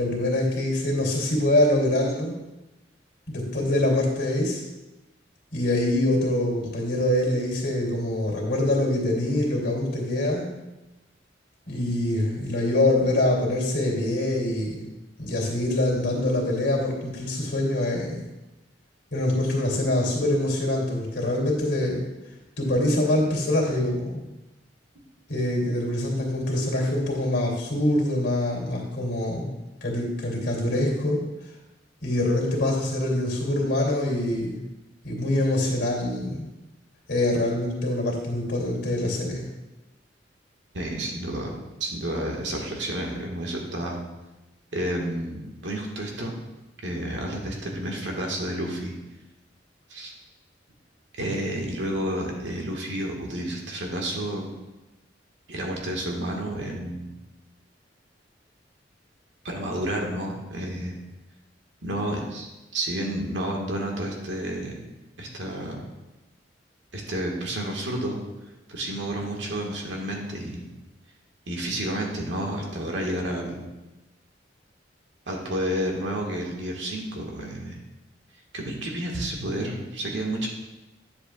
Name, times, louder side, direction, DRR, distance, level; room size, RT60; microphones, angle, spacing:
voice 1, 0.0-2.3 3.3-4.6 5.5-10.5 11.7-14.9 15.2-18.2 19.1-22.1 22.6-24.2 25.3-29.5 29.8-31.2 32.0-34.6 35.0-36.5 37.1-39.5, left 1 dB, 70° left, -2 dB, 2.6 m, -24 dB
voice 2, 40.7-41.5 41.8-44.0 44.7-46.3 46.8-48.9 49.9-50.1 51.2-54.5 55.5-57.1 59.4-60.9 61.8-62.5 62.7-64.8 65.2-65.8 66.9-68.2 68.7-70.7 71.5-73.7 75.3-77.8 78.5-80.5, right 1 dB, 80° right, 0 dB, 1.5 m, -30 dB
10.5 x 7.4 x 2.3 m, 1.0 s
head